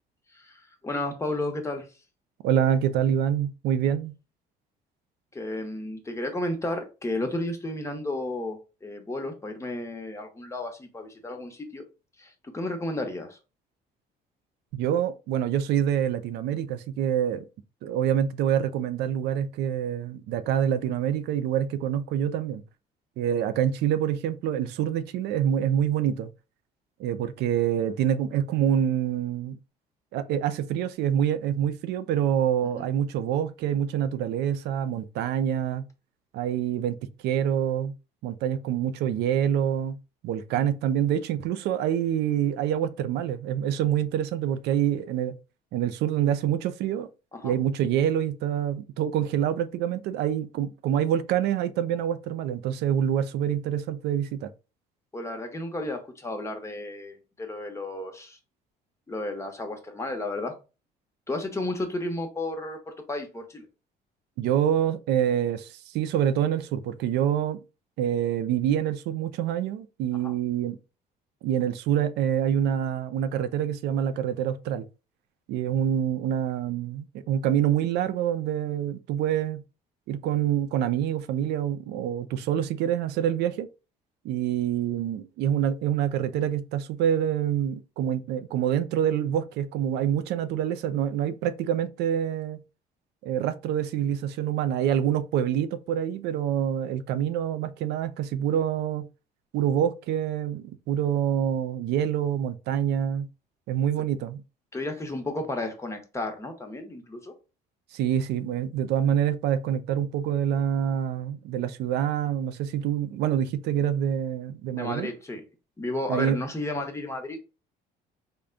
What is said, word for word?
Buenas, Pablo, ¿qué tal? Hola, ¿qué tal, Iván? Muy bien. Que mm, te quería comentar que el otro día estuve mirando eh, vuelos para irme a algún lado así, para visitar algún sitio. ¿Tú qué me recomendarías? Yo, bueno, yo soy de Latinoamérica, así que obviamente te voy a recomendar lugares que de acá de Latinoamérica y lugares que conozco yo también. Eh, acá en Chile, por ejemplo, el sur de Chile es muy, es muy bonito, eh, porque tiene, como- es como un... ha- eh, Hace frío, sí, es muy, es muy frío, pero hay Ujú. mucho bosque, hay mucha naturaleza, montaña, hay ventisqueros, montañas con mucho hielo, volcanes también. De hecho, incluso hay, hay aguas termales. Es- Eso es muy interesante porque hay en el, en el sur donde hace mucho frío y hay Ajá. mucho hielo y está todo congelado prácticamente, hay, com- como hay volcanes, hay también aguas termales. Entonces es un lugar súper interesante de visitar. Pues la verdad que nunca había escuchado hablar de, de lo de los, lo de las aguas termales, la verdad. ¿Tú has hecho mucho turismo por, por tu país, por Chile? Yo eh, sí, sobre todo en el sur, porque yo eh, viví en el sur muchos años Ajá. y, y en el sur eh, hay una, una carretera que se llama la Carretera Austral. Y es un, una- un camino muy largo donde tú puedes ir con, con amigos, familia o, o tú solo si quieres hacer el viaje. Y, y es una, es una carretera que está súper eh, como, en- eh, como dentro del bosque, es como hay mucha naturaleza, no, no hay prácticamente eh, rastro de civilización humana. Hay algunos pueblitos por ahí, pero el camino más que nada es casi puro, puro bosque, puro hielo, montaña. Es muy bonito. Tú dirías que es un poco para desconectar, ¿no? También, incluso. Sí, sí, pues, de todas maneras para desconectar un poco de la, de la ciudad. No sé si tú, bueno, dijiste que eras de, de De Madrid. Madrid, sí. Vivo, a ver, no Ahí, soy de Madrid, Madrid,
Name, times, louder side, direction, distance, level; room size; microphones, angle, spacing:
voice 1, 0.3-1.9 5.3-11.8 12.2-13.4 32.7-32.9 47.3-47.6 55.1-58.4 59.1-60.5 61.3-63.7 70.2-70.3 104.7-107.3 114.7-115.4 115.8-117.4, left 2 dB, 15° left, 0.9 m, -33 dB
voice 2, 2.4-4.1 14.7-17.4 17.8-22.6 23.2-26.3 27.0-29.6 30.1-35.8 36.3-37.0 37.2-37.9 38.2-40.0 40.2-45.3 45.7-47.1 47.4-54.5 64.4-67.6 68.0-70.8 71.4-74.9 75.5-79.6 80.1-83.7 84.2-92.6 93.2-99.1 99.5-103.3 103.7-104.4 107.9-115.1 116.1-116.4, right 9 dB, 80° right, 0.4 m, -26 dB
3.5 x 2.2 x 3.7 m
cardioid pair, 110°, 17 cm